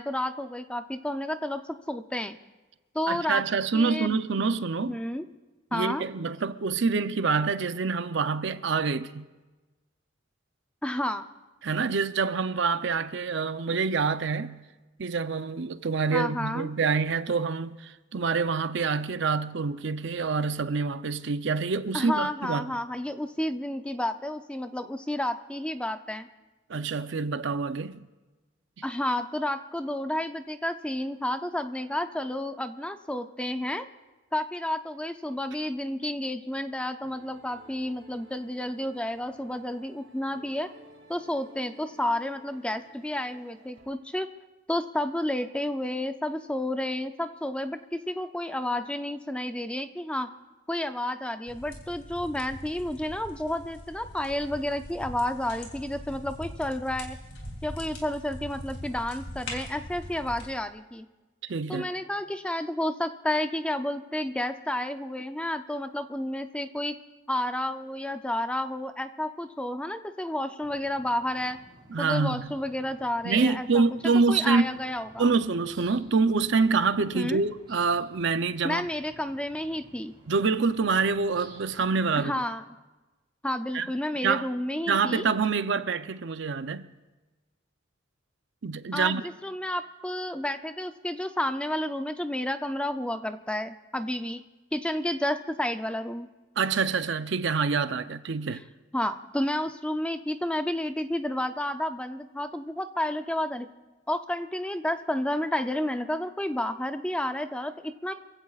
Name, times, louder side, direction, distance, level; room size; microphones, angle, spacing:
voice 1, 0.0-2.4 2.9-3.4 3.7-4.2 4.9-5.2 5.7-6.0 10.8-11.3 16.1-16.7 21.9-26.3 28.8-33.9 34.3-40.7 41.1-44.3 44.7-50.3 50.7-57.2 57.6-61.1 61.7-67.0 67.3-71.6 72.0-73.8 74.3-75.3 77.1-77.4 78.6-80.1 82.2-82.6 83.4-85.2 88.9-94.4 94.7-96.3 98.5-98.6 98.9-103.7 104.1-108.1, left 1 dB, 5° left, 0.4 m, -31 dB
voice 2, 3.1-5.0 5.7-9.2 11.6-14.6 15.0-22.7 26.7-28.0 61.4-61.9 71.9-72.5 73.2-74.6 75.2-78.9 80.3-82.4 83.7-83.9 84.2-84.5 84.9-86.8 88.6-89.2 96.6-98.6, right 4 dB, 60° right, 0.6 m, -26 dB
sound 1, 37.0-43.9, equal, 80° right, 3.1 m, -55 dB
sound 2, 51.5-60.5, left 1 dB, 55° left, 3.1 m, -42 dB
sound 3, 70.6-82.4, right 1 dB, 25° right, 4.5 m, -54 dB
26.0 x 16.0 x 2.4 m
head